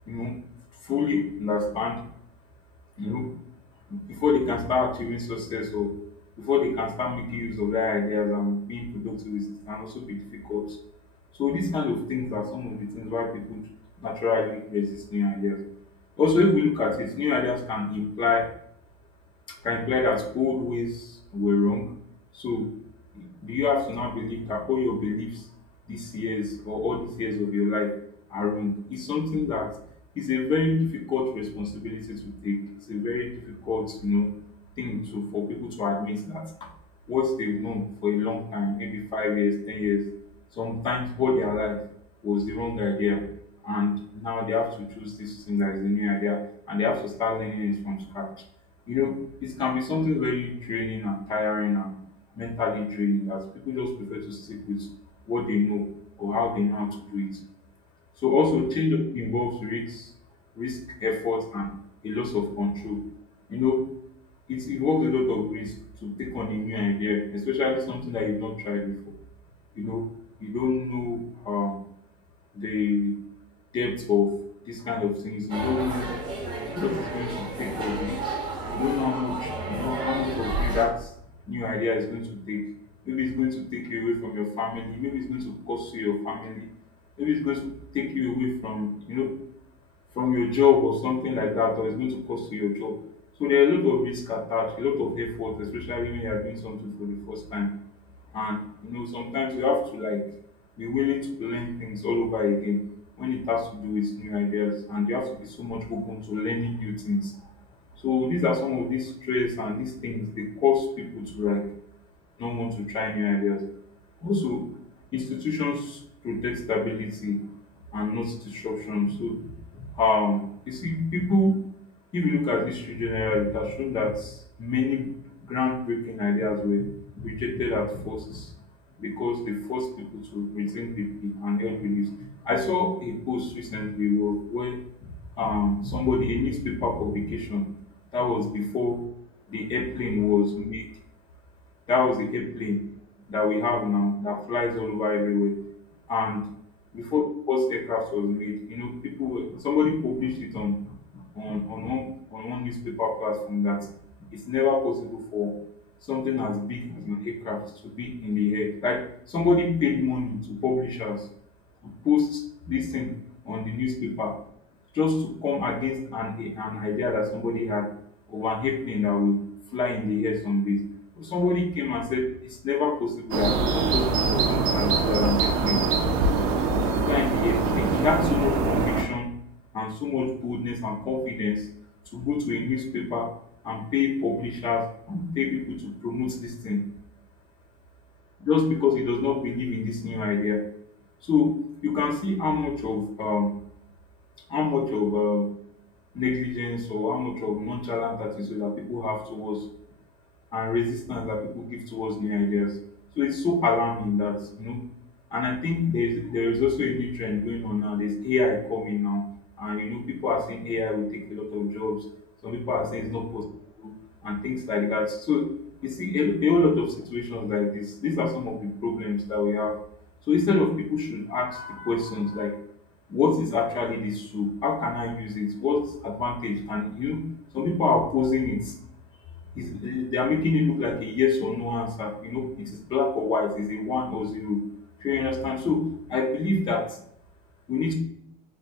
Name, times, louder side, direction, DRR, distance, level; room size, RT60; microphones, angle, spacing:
voice 1, 0.1-0.4 0.9-2.0 3.0-3.3 3.9-5.9 6.4-10.7 11.4-13.6 14.0-15.6 16.2-18.5 19.6-21.9 22.3-22.7 23.1-25.3 25.9-27.9 28.3-29.7 30.2-32.6 32.9-34.3 34.8-36.4 37.1-40.1 40.6-41.8 42.2-43.2 43.6-46.4 46.7-48.3 48.9-49.1 49.4-52.0 52.4-53.4 53.7-54.9 55.3-55.8 56.2-57.4 58.2-60.1 60.6-61.7 62.0-63.0 63.5-63.8 64.5-65.7 66.0-69.0 69.8-70.0 70.4-71.8 72.6-73.1 73.7-74.3 74.7-76.1 76.7-78.2 78.7-81.1 81.5-82.6 83.1-86.7 87.2-87.7 87.9-89.3 90.2-92.9 93.4-97.7 98.3-100.2 100.8-102.8 103.2-107.3 108.0-111.6 112.4-113.6 114.2-114.6 115.1-116.0 116.2-117.4 117.9-119.5 119.7-121.6 122.1-125.1 125.5-126.9 127.2-128.5 129.0-132.1 132.5-135.1 135.4-137.7 138.1-139.0 139.5-140.8 141.9-142.8 143.3-145.6 146.1-146.4 146.9-153.8 154.3-155.5 156.1-157.6 158.0-159.0 159.3-161.2 161.8-162.4 162.7-163.1 163.5-164.3 164.9-167.9 168.3-169.4 169.7-170.8 171.2-175.8 176.9-179.3 179.7-181.7 182.1-183.3 183.6-186.8 188.4-190.6 191.3-191.6 191.8-193.5 194.5-195.5 196.1-199.6 200.5-202.8 203.2-204.8 205.3-209.2 209.6-212.0 212.4-213.4 213.8-213.9 214.2-215.5 215.8-219.8 220.3-222.5 223.1-227.2 227.5-228.7 229.6-234.6 235.0-236.8 237.7-237.9, left 4 dB, 25° left, 3 dB, 0.6 m, -27 dB
sound 1, 75.5-80.8, right 2 dB, 25° right, 0.9 m, -31 dB
sound 2, 173.3-179.0, right 4 dB, 85° right, 0.6 m, -23 dB
3.2 x 2.2 x 4.2 m, 0.68 s
cardioid pair, 160°, 19 cm